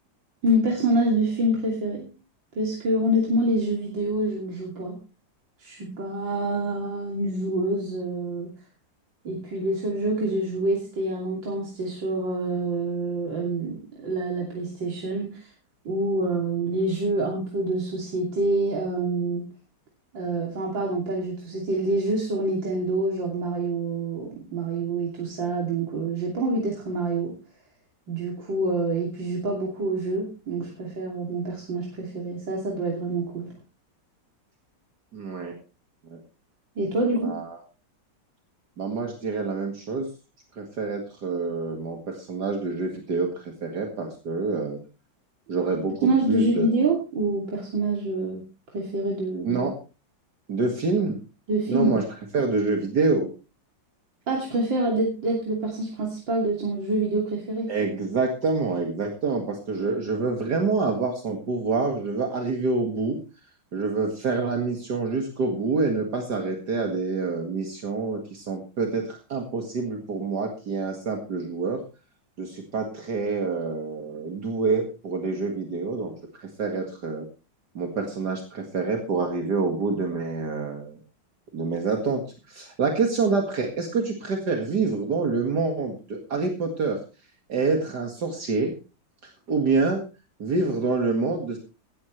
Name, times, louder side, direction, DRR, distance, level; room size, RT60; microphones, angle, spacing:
voice 1, 0.4-2.1 2.6-5.0 5.6-8.5 9.2-15.4 15.9-19.5 20.1-27.3 28.1-33.5 36.8-37.3 46.0-48.4 48.7-49.7 51.5-51.9 54.3-57.7, right 2 dB, 90° right, -1 dB, 3.6 m, -26 dB
voice 2, 35.1-35.5 36.1-36.2 37.2-37.6 38.8-40.1 40.6-44.8 45.5-46.7 49.4-49.7 50.5-51.2 51.7-52.0 52.3-53.3 57.7-63.2 63.7-71.8 72.4-77.3 77.7-81.0 81.5-87.0 87.5-88.7 89.5-90.0 90.4-91.6, right 4 dB, 60° right, 3 dB, 2.5 m, -27 dB
17.0 x 13.0 x 3.2 m, 0.31 s
omnidirectional pair, 2.0 m